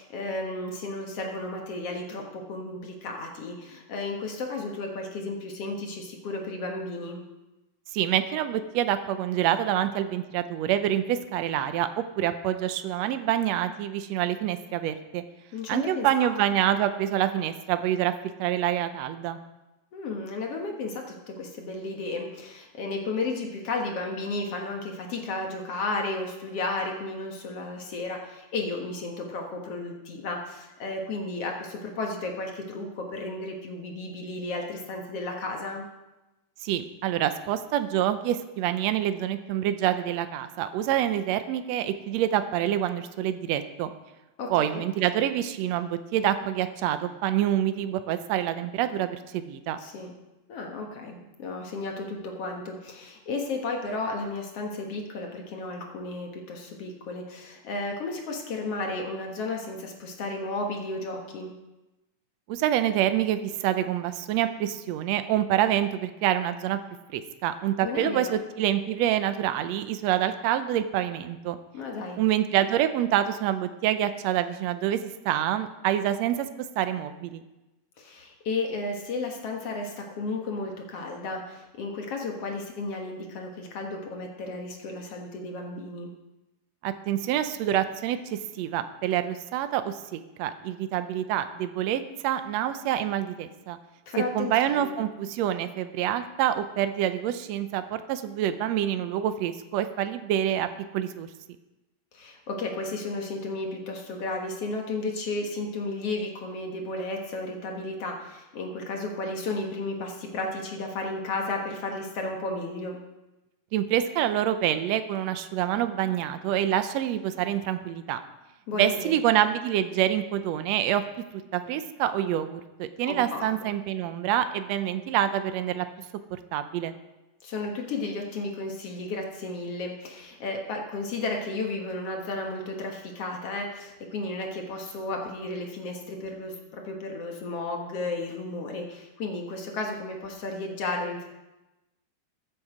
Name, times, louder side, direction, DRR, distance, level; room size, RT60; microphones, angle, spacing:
voice 1, 0.0-7.2 15.5-16.3 19.9-35.9 44.4-44.8 49.8-50.1 50.5-61.5 67.8-68.4 71.7-72.2 78.0-86.1 94.1-94.9 102.1-113.0 118.7-119.2 123.1-123.5 127.4-141.3, left 2 dB, 55° left, 2 dB, 2.1 m, -33 dB
voice 2, 7.9-15.2 15.7-18.1 18.4-19.4 36.6-43.9 44.5-49.8 62.5-66.8 67.1-71.6 72.2-75.0 75.2-76.5 76.8-77.4 86.8-93.8 94.3-100.7 100.9-101.3 113.7-118.2 118.8-121.0 121.5-125.8 126.5-126.9, right 11 dB, 80° right, 10 dB, 1.5 m, -26 dB
14.5 x 9.5 x 5.0 m, 1.0 s
omnidirectional pair, 3.8 m